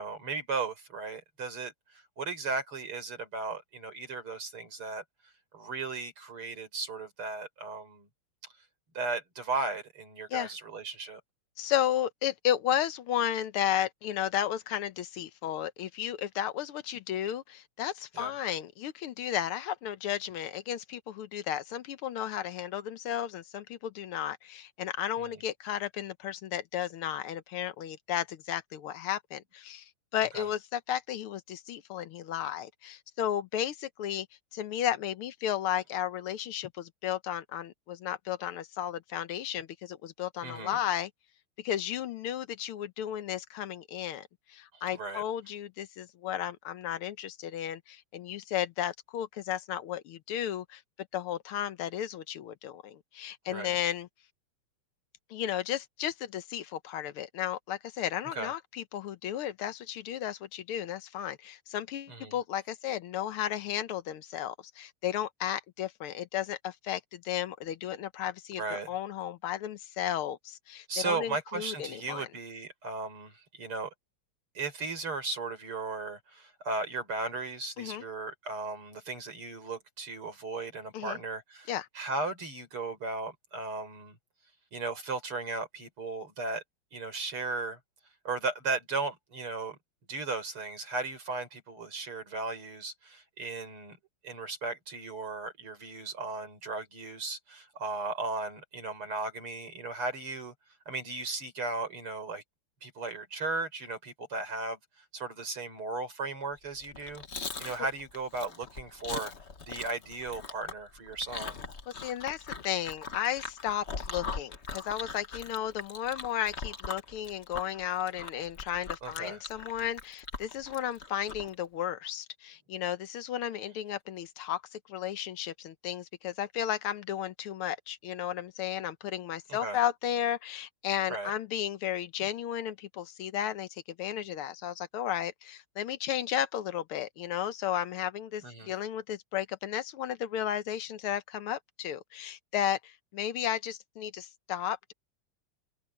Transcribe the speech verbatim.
know, maybe both, right? Does it what exactly is it about, you know, either of those things that really created sort of that um that divide in your Yeah. guys' relationship? So it it was one that, you know, that was kind of deceitful. If you if that was what you do, that's Yeah. fine. You can do that. I have no judgment against people who do that. Some people know how to handle themselves and some people do not. And I don't want to Mm, get caught up in the person that does not. And apparently that's exactly what happened. But it okay. was the fact that he was deceitful and he lied. So basically, to me, that made me feel like our relationship was built on on was not built on a solid foundation because it was built on a Mhm. lie. Because you knew that you were doing this coming in. I Right. told you this is what I'm I'm not interested in, and you said that's cool because that's not what you do, but the whole time that is what you were doing. And Right. then you know, just just the deceitful part of it. Now, like I said, I don't Okay. knock people who do it. If that's what you do, that's what you do, and that's fine. Some Mhm. people, like I said, know how to handle themselves. They don't act different. It doesn't affect them, or they do it in the privacy of their Right. own home by themselves. They don't So my include question to you would anyone. be, um, you know, if these are sort of your uh, your boundaries, these are Hmm. your um, the things that you look to avoid in a Hmm. partner, Yeah. how do you go about um, you know, filtering out people that, you know, share or that that don't, you know, do those things? How do you find people with shared values in in respect to your your views on drug use, uh, on, you know, monogamy? You know, how do you I mean, do you seek out, you know, like people at your church, you know, people that have sort of the same moral framework as you do? You know, how do you go about looking for the ideal partner for your son? Well, see, and that's the thing. I stopped looking because I was like, you know, the more and more I keep looking and going out and, and trying to Okay. find someone, this is when I'm finding the worst. You know, this is when I'm ending up in these toxic relationships and things because I feel like I'm doing too much. You know what I'm saying? I'm putting myself Okay. out there and Right. I'm being very genuine, and people see that and they take advantage of that. So I was like, all right, let me change up a little bit, you know? So I'm having this Hmm. dealing with this breakup. And that's one of the realizations that I've come up to, that maybe I just need to stop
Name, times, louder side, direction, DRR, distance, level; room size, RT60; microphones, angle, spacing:
voice 1, 0.0-5.0 5.5-8.1 8.9-11.2 18.1-18.3 25.2-25.4 30.3-30.5 40.4-40.8 44.7-45.2 53.5-53.8 58.3-58.5 62.1-62.4 68.6-68.9 70.9-73.9 74.5-84.2 84.7-86.6 86.9-87.8 88.2-89.8 90.1-94.0 94.2-100.5 100.9-102.4 102.8-104.8 105.1-107.2 107.6-109.3 109.7-111.5 119.0-119.4 129.5-129.8 131.1-131.3 138.4-138.7, right 3 dB, 75° right, 6.2 m, -36 dB
voice 2, 11.6-34.3 34.5-41.1 41.6-50.8 51.1-54.1 55.3-72.3 77.8-78.0 80.9-81.2 81.7-81.9 111.9-144.9, left 11 dB, 80° left, 1.8 m, -34 dB
Chewing mastication, 106.7-121.5, left 5 dB, 35° left, 1.5 m, -41 dB
open air
omnidirectional pair, 2.4 m